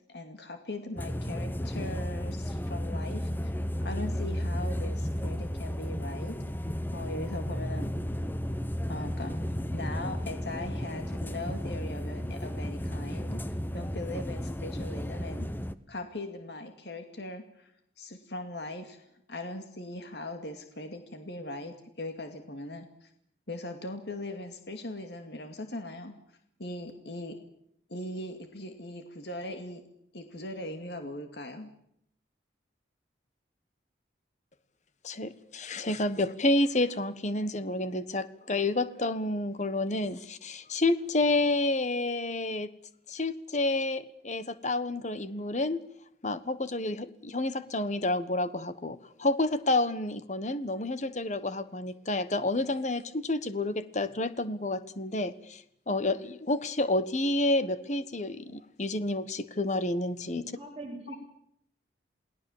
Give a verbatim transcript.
and copied my characters from life. I don't see how this really can be right. 어, 여기서 보면은 어, 그러니까 now as I had no theory of, of any kind, don't believe in spiritualism, and copied my characters from life. I don't see how this critic can be right. 여기까지 보면은 그래서 don't believe in spiritualism 이라고 썼잖아요. 이, 이, 이, 이, 이 구절의 이, 이 구절의 의미가 뭘까요? 제, 제가 몇 페이지에 정확히 있는지 모르겠는데 제가 읽었던 걸로는 실제 실제에서 따온 그런 인물은 막 허구적이고 형이삭정이더라고 뭐라고 하고 허구에서 따온 이거는 너무 현실적이라고 하고 하니까 약간 어느 장단에 춤출지 모르겠다 그랬던 것 같은데 어, 여, 혹시 어디에 몇 페이지 유진님 혹시 그 말이 있는지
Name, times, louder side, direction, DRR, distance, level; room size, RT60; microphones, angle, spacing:
voice 1, 0.1-3.5 3.8-6.4 6.9-7.9 8.9-9.4 9.7-13.4 13.7-15.5 15.9-17.7 18.0-23.1 23.5-26.1 26.6-27.3 27.9-29.8 30.1-31.7 61.1-61.2, left 1 dB, 65° left, 6 dB, 2.3 m, -40 dB
sound 1, 1.0-15.7, equal, 10° left, 0.9 m, -33 dB
voice 2, 35.0-42.7 43.1-45.8 46.2-60.4, left 2 dB, 40° left, 13 dB, 1.3 m, -29 dB
voice 3, 60.3-61.2, right 2 dB, 30° right, 0 dB, 4.2 m, -42 dB
28.5 x 18.5 x 7.3 m, 0.72 s
head